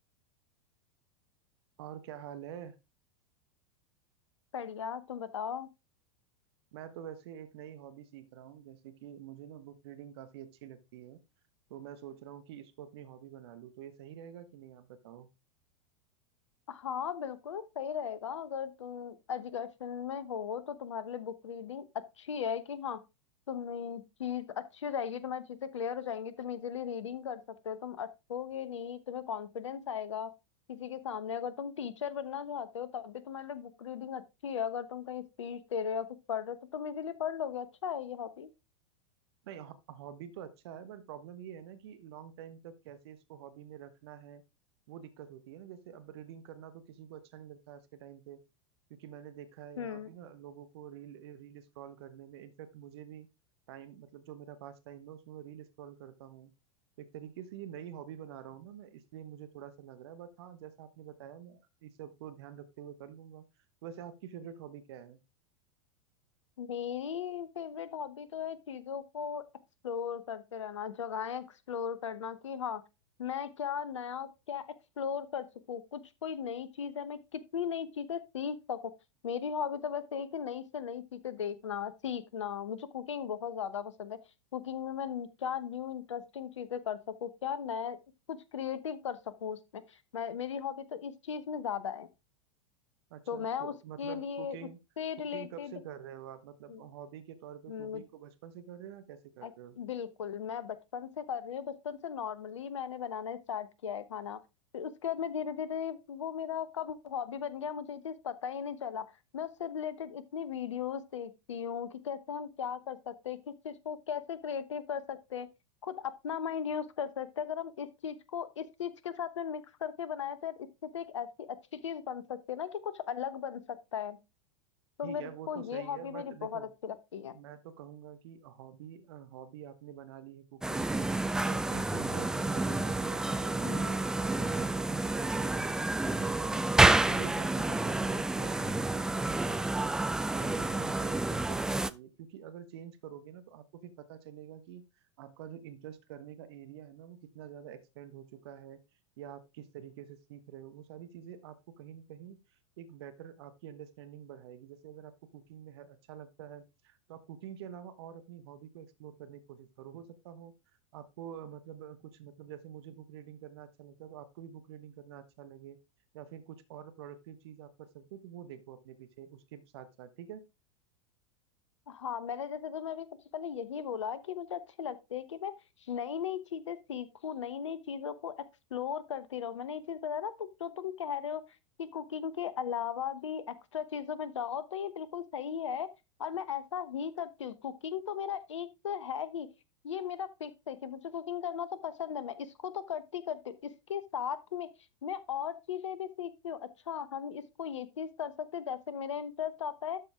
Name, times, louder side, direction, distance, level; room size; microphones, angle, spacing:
voice 1, 1.8-2.8 6.7-11.2 11.7-15.3 39.4-44.4 44.9-48.4 48.9-53.3 53.7-56.5 57.0-63.4 63.8-65.2 93.1-94.8 95.2-99.8 125.0-126.7 127.3-131.1 131.4-136.7 137.1-144.9 145.2-148.8 149.2-160.5 160.9-165.8 166.1-170.5, right 9 dB, 55° right, 1.3 m, -47 dB
voice 2, 4.5-5.7 16.7-23.0 23.5-30.3 30.7-38.5 49.8-50.1 66.6-69.4 69.8-72.8 73.2-74.7 75.0-78.9 79.2-84.2 84.5-88.0 88.3-92.1 93.3-93.7 94.0-94.6 95.0-95.7 96.7-96.8 97.7-98.0 99.4-99.5 99.8-104.4 104.7-109.0 109.3-115.5 115.8-124.2 125.0-127.3 133.6-133.9 171.9-173.1 173.3-175.5 175.9-178.3 178.7-181.4 181.8-185.9 186.2-189.5 189.8-194.7 195.0-200.0, left 8 dB, 70° left, 1.0 m, -37 dB
sound 1, 130.6-141.9, right 2 dB, 5° right, 0.3 m, -29 dB
12.0 x 4.5 x 3.5 m
figure-of-eight pair, 90°, 16 cm